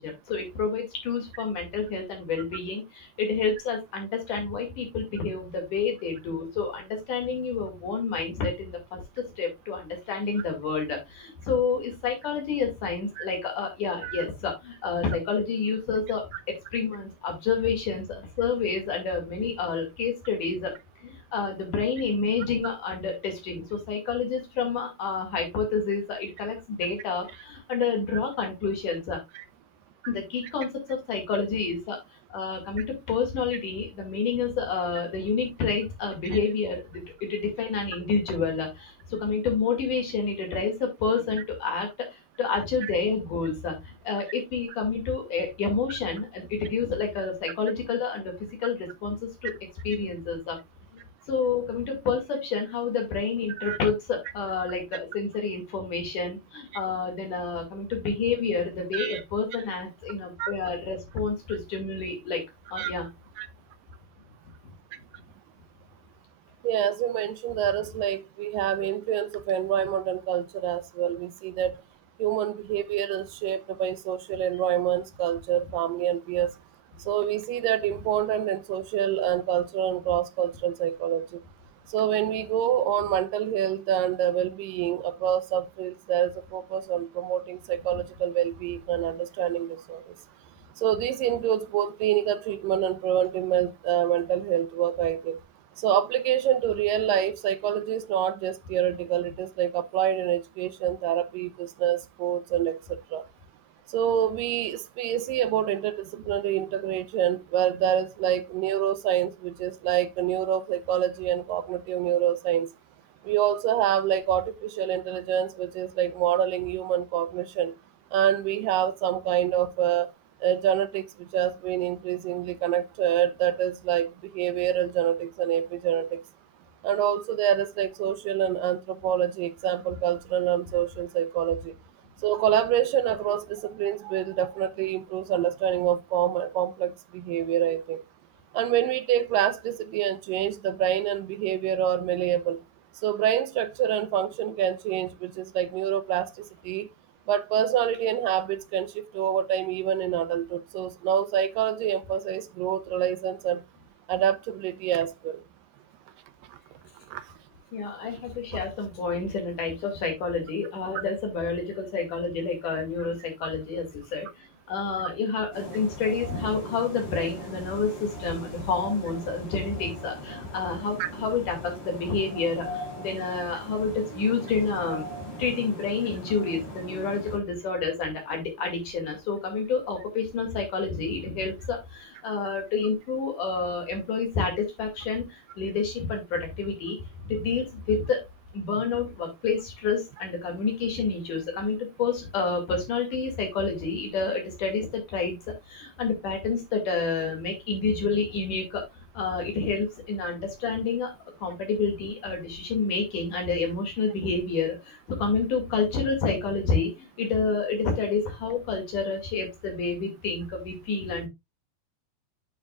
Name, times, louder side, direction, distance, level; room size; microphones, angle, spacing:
voice 1, 0.0-9.0 9.4-20.7 21.0-29.2 30.1-32.0 32.3-49.2 49.4-49.6 49.8-50.6 50.9-51.0 51.3-62.4 62.7-63.1 64.6-64.7 157.7-175.1 175.4-188.2 188.5-195.4 195.7-198.8 199.2-201.1 201.4-211.3, left 5 dB, 65° left, 3.7 m, -29 dB
voice 2, 66.6-71.7 72.2-76.5 77.1-81.4 81.9-90.2 90.8-95.4 95.8-103.2 103.9-112.7 113.2-117.7 118.1-120.1 120.4-126.2 126.8-131.7 132.2-138.0 138.5-142.6 143.0-146.3 146.6-146.9 147.3-153.6 154.1-155.4 157.1-157.2 171.0-171.1, right 11 dB, 80° right, 2.3 m, -26 dB
sound 1, 165.5-177.4, equal, 50° left, 4.3 m, -40 dB
9.5 x 6.5 x 2.4 m
omnidirectional pair, 4.0 m